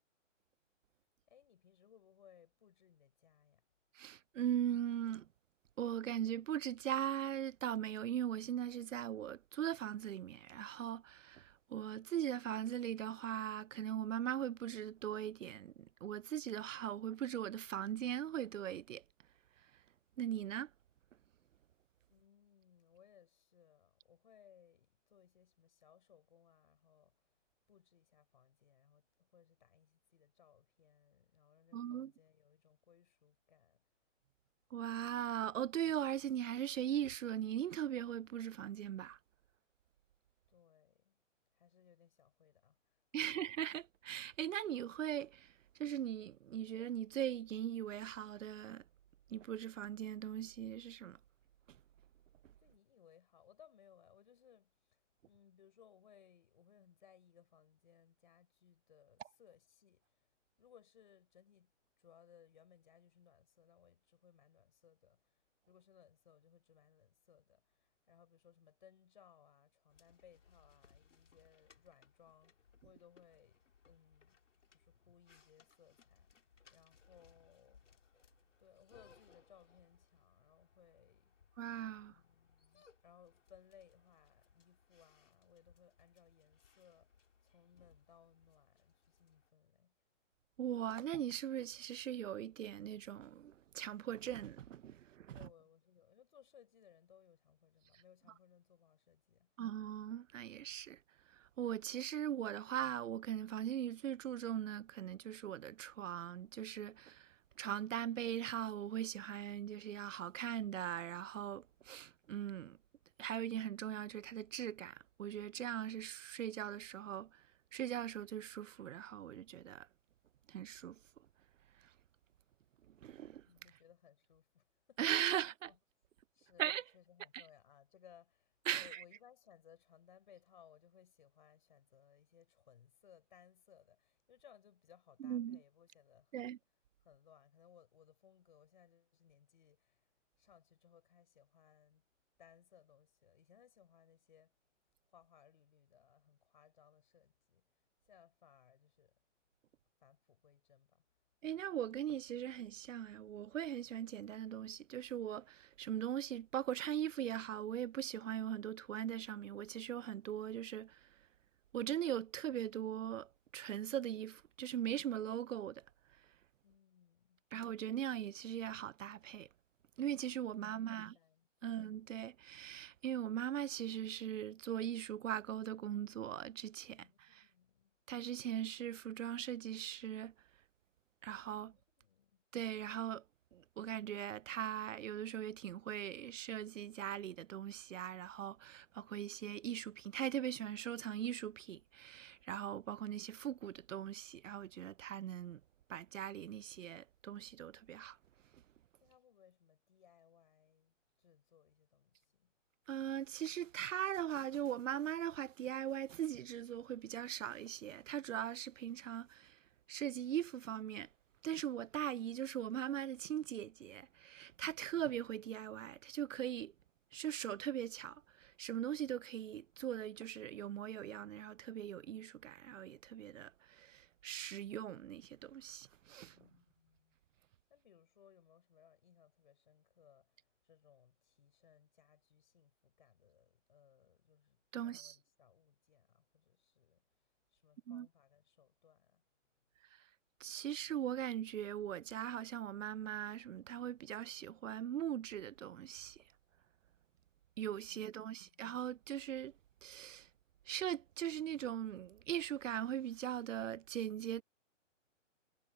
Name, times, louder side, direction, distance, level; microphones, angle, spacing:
voice 1, 1.3-3.6 22.1-27.2 27.7-33.8 40.5-41.2 41.5-43.4 52.6-55.0 55.3-60.0 60.6-61.7 62.0-65.4 65.7-74.4 74.7-77.8 78.6-81.4 82.1-89.9 95.3-99.5 123.4-125.1 125.7-125.8 126.3-136.5 137.0-140.1 140.4-142.1 142.4-144.6 145.1-147.7 148.0-149.2 150.0-151.0 166.6-167.4 170.5-171.7 176.9-178.0 181.6-182.4 199.0-202.5 226.3-227.2 227.7-237.0 237.5-239.2 247.9-248.7, left 9 dB, 40° left, 5.9 m, -65 dB
voice 2, 3.9-5.3 5.8-19.0 20.2-20.7 31.7-32.1 34.7-39.2 43.1-45.5 45.8-48.8 49.3-51.2 81.6-82.1 90.6-95.5 99.6-101.0 101.3-112.8 113.2-117.4 117.7-119.9 120.5-121.0 122.9-123.4 125.0-125.7 126.6-126.8 127.3-127.4 128.7-129.0 135.2-135.6 136.3-136.6 151.4-161.1 161.7-165.8 167.5-169.5 170.0-171.2 171.6-177.0 178.1-180.3 181.2-181.7 182.5-183.2 183.5-195.6 195.9-198.2 202.9-209.6 209.9-211.1 211.4-216.7 217.1-226.4 234.7-235.1 237.9-238.1 240.4-246.2 247.6-249.5 249.8-250.3 250.7-254.4, right 11 dB, 80° right, 0.5 m, -40 dB
sound 1, 69.9-89.5, left 6 dB, 70° left, 3.6 m, -68 dB
hypercardioid pair, 175°, 38 cm